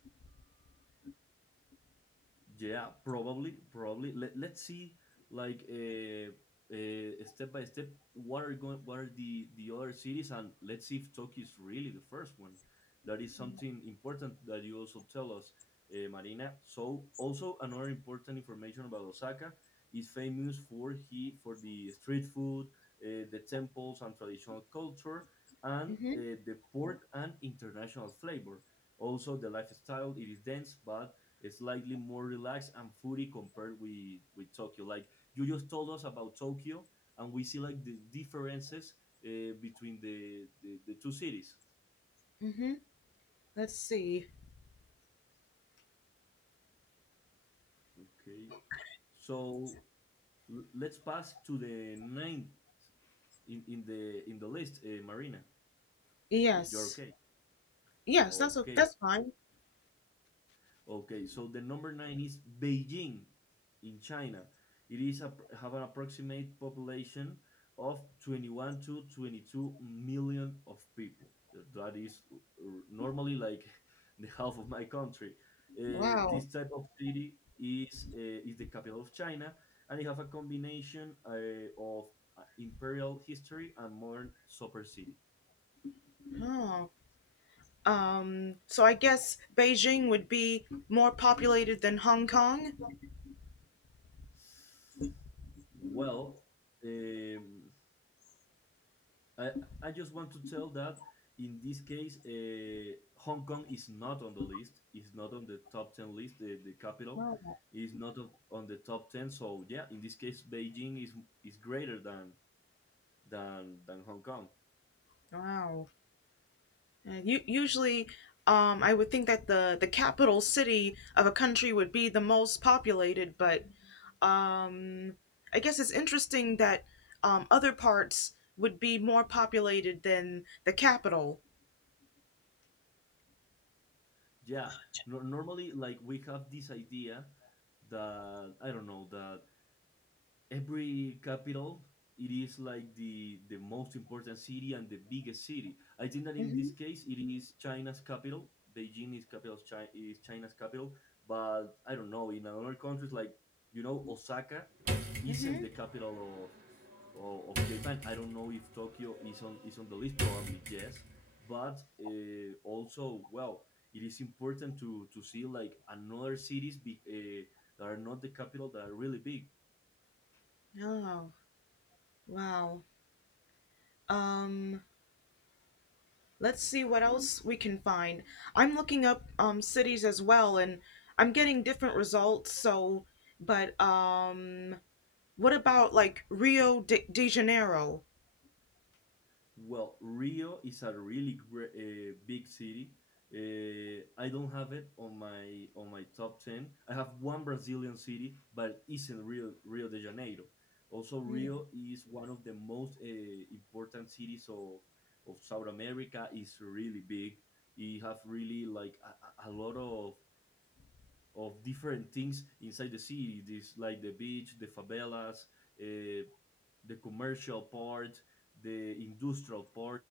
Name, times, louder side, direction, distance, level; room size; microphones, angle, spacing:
voice 1, 2.5-6.4 6.7-12.6 13.1-15.5 15.9-19.6 19.9-25.3 25.6-28.6 29.0-36.9 37.2-39.0 39.2-41.6 48.0-48.6 49.1-49.8 50.5-52.6 52.8-53.1 53.5-55.5 56.6-57.1 58.3-58.8 60.9-63.3 63.8-64.5 64.9-85.1 94.4-95.0 95.7-96.4 96.8-97.7 99.4-112.4 113.3-114.5 134.4-137.3 137.8-139.5 140.5-141.9 142.2-148.5 148.8-153.4 153.7-154.7 155.2-156.5 157.1-161.0 161.4-163.7 163.9-167.5 167.8-169.5 189.6-193.0 193.3-200.5 200.9-204.8 205.3-207.4 207.8-210.2 211.3-216.4 216.8-218.2 218.6-220.0, left 1 dB, 15° left, 0.3 m, -43 dB
voice 2, 25.9-26.2 42.4-42.8 43.6-44.3 48.5-49.0 56.3-56.9 58.1-59.3 75.9-76.4 86.2-86.9 87.8-93.0 95.0-95.1 95.8-96.1 107.2-107.6 115.3-115.9 117.0-125.1 125.5-126.8 127.2-128.3 128.6-131.4 146.4-146.7 155.3-155.6 170.7-171.3 172.3-172.8 174.1-174.8 176.4-180.8 181.2-183.0 183.5-184.8 185.4-188.0 201.3-201.5, left 5 dB, 70° left, 0.5 m, -29 dB
sound 1, 154.8-161.3, equal, 50° right, 1.0 m, -41 dB
2.4 x 2.2 x 2.4 m
head